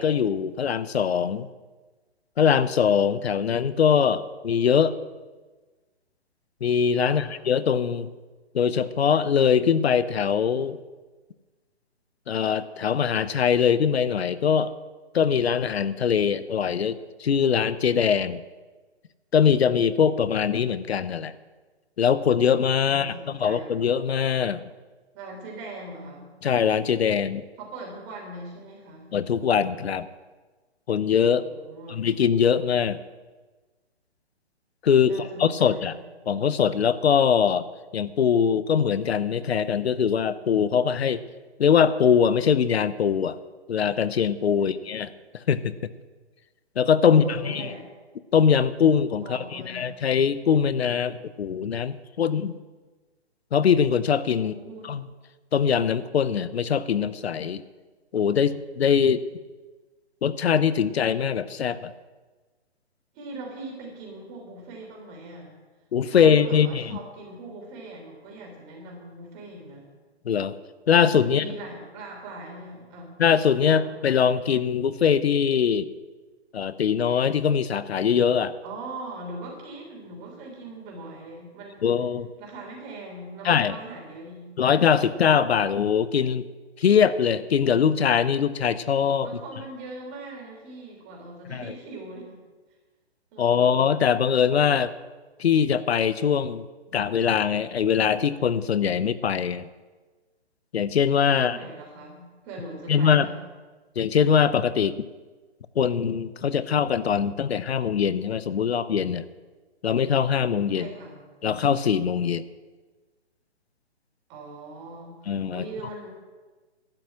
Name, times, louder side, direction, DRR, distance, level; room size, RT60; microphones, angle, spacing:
voice 1, 0.0-1.5 2.4-5.0 6.6-8.1 8.5-10.8 12.3-14.7 15.1-18.4 19.3-21.3 22.0-24.6 26.4-27.4 29.1-30.1 30.9-31.5 31.9-33.0 34.8-35.9 36.3-37.7 37.9-41.2 41.6-43.4 43.7-45.1 45.5-45.7 46.8-47.7 48.3-52.5 53.5-54.5 54.9-55.1 55.5-57.6 58.1-59.2 60.2-61.9 65.9-67.0 70.2-70.5 70.9-71.4 73.2-75.9 76.5-78.5 81.8-82.3 83.4-83.8 84.6-86.5 86.8-89.3 91.5-91.6 93.4-94.9 95.4-96.7 96.9-99.7 100.7-101.6 102.9-103.3 104.0-105.0 105.8-109.2 109.8-110.9 111.4-112.4 115.3-115.6, left 7 dB, 70° left, 15 dB, 0.8 m, -22 dB
voice 2, 22.9-23.8 25.1-26.3 27.6-29.1 31.4-32.1 35.0-36.0 44.6-44.8 47.1-47.8 49.2-49.9 54.4-54.9 63.1-65.5 66.1-69.9 71.2-73.2 73.7-73.9 78.6-82.0 82.4-84.5 89.2-92.4 93.3-93.9 101.3-103.4 110.7-111.2 114.3-115.2 115.5-116.1, right 2 dB, 25° right, 0 dB, 3.4 m, -40 dB
12.0 x 6.0 x 8.8 m, 1.3 s
hypercardioid pair, 140°, 33 cm